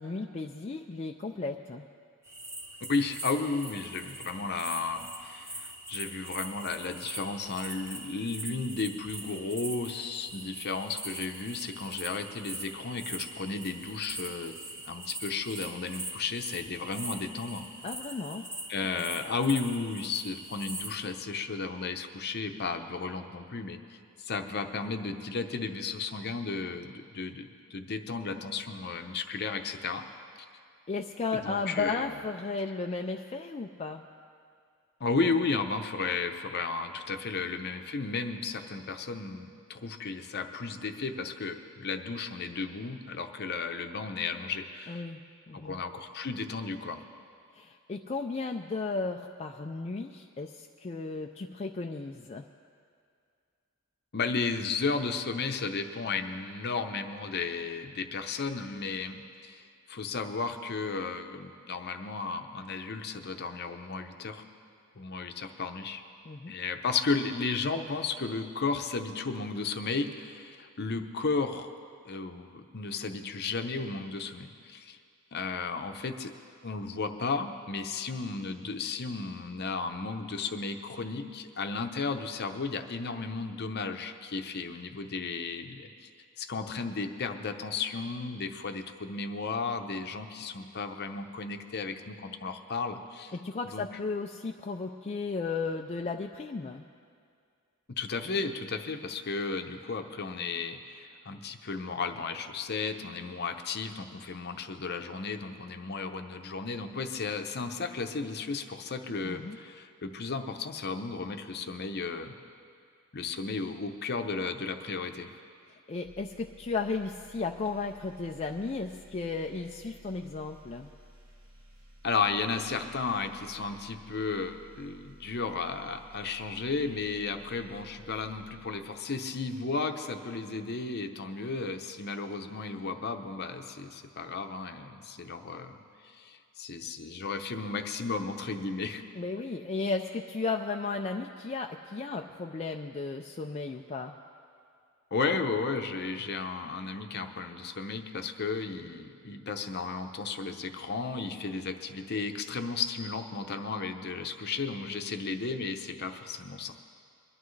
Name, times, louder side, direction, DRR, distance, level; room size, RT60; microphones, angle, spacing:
voice 1, 0.0-1.9 17.8-18.5 19.0-19.1 30.9-34.0 44.9-45.2 45.5-45.8 47.5-52.4 66.3-66.5 93.3-96.9 109.2-109.6 115.9-120.9 139.2-144.1, left 4 dB, 30° left, 3 dB, 0.4 m, -34 dB
sound 1, 2.2-21.0, right 1 dB, 15° right, 1.8 m, -42 dB
voice 2, 2.9-14.5 14.9-17.6 18.7-30.0 31.3-32.1 35.0-45.1 45.5-47.0 54.1-59.6 59.9-64.4 65.0-66.0 66.5-71.7 72.0-75.0 75.3-76.3 76.6-86.1 86.4-93.3 93.6-93.9 97.9-112.3 113.1-115.3 122.0-139.0 145.1-156.7, left 4 dB, 50° left, 6 dB, 0.7 m, -34 dB
sound 2, 116.0-129.4, equal, 80° right, 2.6 m, -55 dB
22.5 x 11.5 x 3.2 m, 2.3 s
head